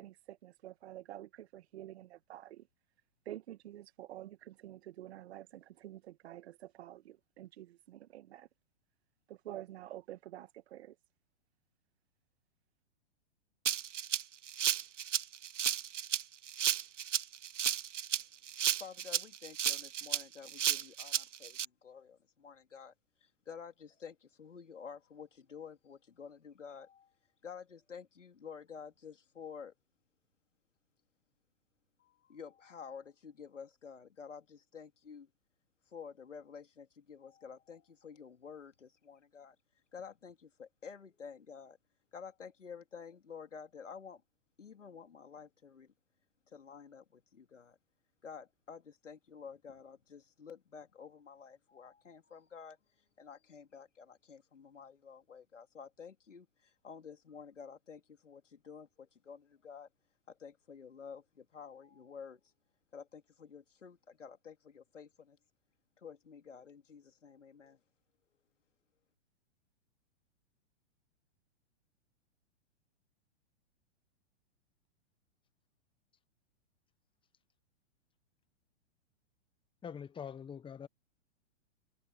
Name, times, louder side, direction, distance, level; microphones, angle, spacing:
voice 1, 0.0-2.7 3.3-8.5 9.3-11.0, right 13 dB, 60° right, 2.3 m, -49 dB
Rattle (instrument), 13.7-21.7, right 9 dB, 90° right, 0.8 m, -33 dB
voice 2, 18.8-22.9 23.2-27.1 27.4-29.7 32.0-35.3 35.9-39.6 39.9-41.8 42.1-44.2 44.6-45.9 46.5-47.8 48.2-52.8 53.2-59.9 60.3-62.5 62.9-65.4 66.0-67.8, left 6 dB, 90° left, 3.6 m, -51 dB
voice 3, 79.8-80.9, left 7 dB, 15° left, 1.4 m, -44 dB
hypercardioid pair, 125°, 36 cm